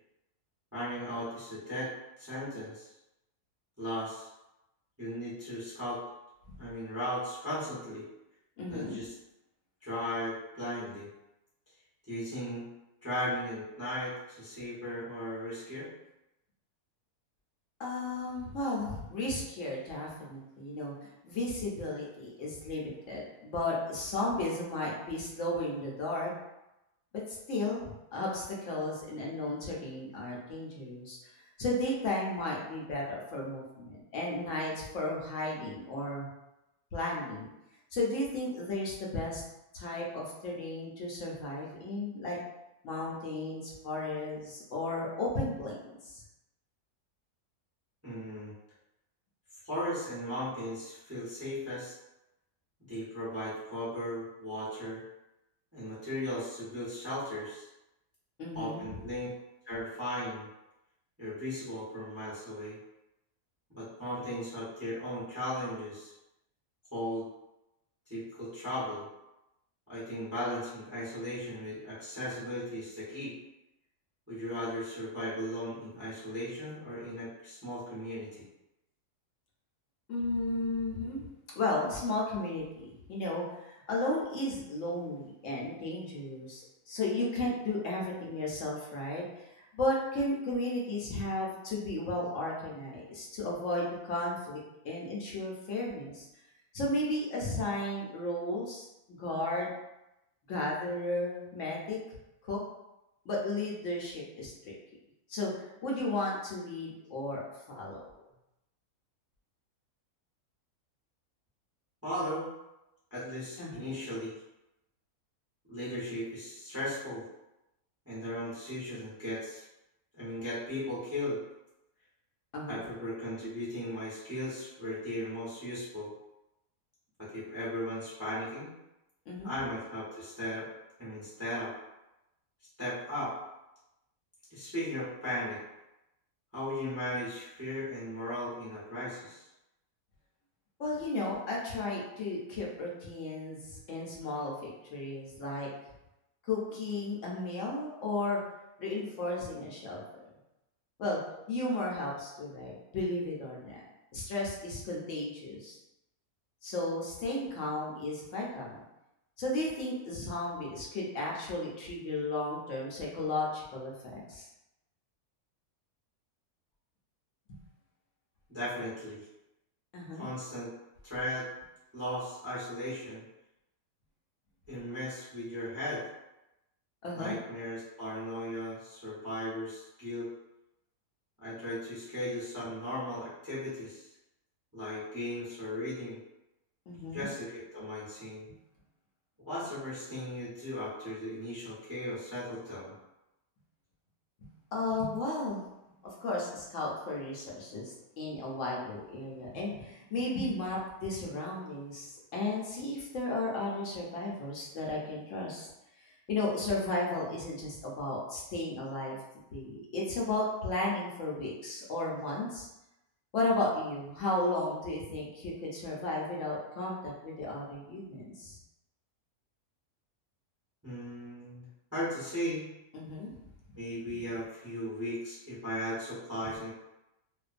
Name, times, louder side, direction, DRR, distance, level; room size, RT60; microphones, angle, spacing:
voice 1, 0.7-1.9 2.2-2.9 3.8-4.3 5.0-6.0 6.6-8.0 8.7-9.1 9.8-11.1 12.1-12.7 13.0-15.9 48.0-48.5 49.6-51.9 52.9-55.0 55.7-57.7 58.5-59.3 59.7-60.5 61.2-62.8 63.7-66.1 66.9-67.3 68.1-69.1 69.9-73.3 74.3-78.4 112.0-112.5 113.1-114.3 115.7-117.3 118.1-119.6 120.2-121.4 122.7-126.1 127.2-128.7 129.4-130.7 131.0-131.7 132.8-133.3 134.5-135.6 136.5-139.4 168.5-169.3 170.1-170.7 171.0-171.5 171.9-173.2 174.7-176.0 177.1-180.3 181.4-184.1 184.7-186.2 187.1-188.5 189.4-192.9 220.8-221.6 221.9-222.7 223.8-226.7, left 1 dB, 15° right, -10 dB, 0.6 m, -37 dB
voice 2, 8.6-9.0 17.8-26.3 27.3-36.3 36.9-37.5 37.9-39.4 39.7-42.4 42.8-46.2 58.4-58.9 80.1-81.3 81.6-96.3 96.7-99.7 100.5-102.0 102.4-102.6 103.2-104.7 105.3-108.1 113.6-113.9 122.5-122.8 129.3-129.6 140.8-145.7 146.4-148.4 148.8-150.0 151.0-151.2 151.5-153.8 154.1-155.8 156.6-158.8 159.4-164.5 167.5-167.6 169.9-170.3 177.0-177.4 186.9-187.3 194.4-195.6 196.0-205.7 206.3-209.2 209.5-212.7 213.3-218.6 222.9-223.4 223.7-223.8 224.1-224.2, left 2 dB, 65° left, -3 dB, 0.9 m, -34 dB
2.5 x 2.2 x 2.4 m, 0.91 s
omnidirectional pair, 1.6 m